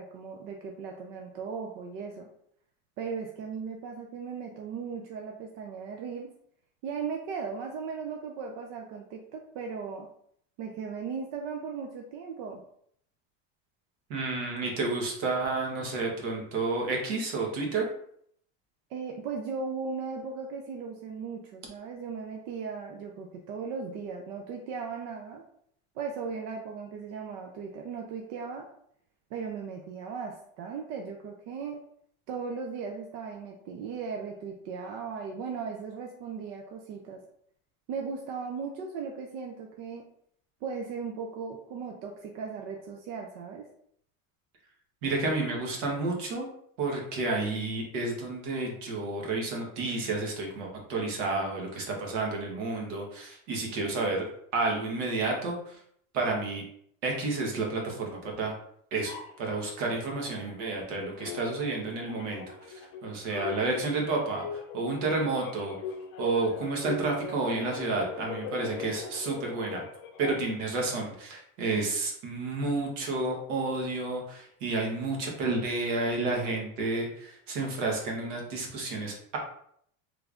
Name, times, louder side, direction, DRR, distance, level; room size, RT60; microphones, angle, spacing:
voice 1, 0.0-2.3 3.0-6.3 6.8-10.1 10.6-12.6 18.9-25.4 26.0-28.7 29.3-31.8 32.3-37.2 37.9-40.0 40.6-43.7, right 5 dB, 50° right, 2 dB, 0.5 m, -37 dB
voice 2, 14.1-17.9 45.0-46.5 46.8-54.2 54.5-55.8 56.1-56.6 57.0-58.5 58.9-64.4 64.7-65.8 66.2-69.8 70.2-79.4, right 3 dB, 65° right, 0 dB, 1.2 m, -30 dB
sound 1, 59.1-60.9 61.2-70.7, left 5 dB, 60° left, 0.7 m, -41 dB
3.3 x 2.5 x 3.4 m, 0.67 s
supercardioid pair, 145°, 40 cm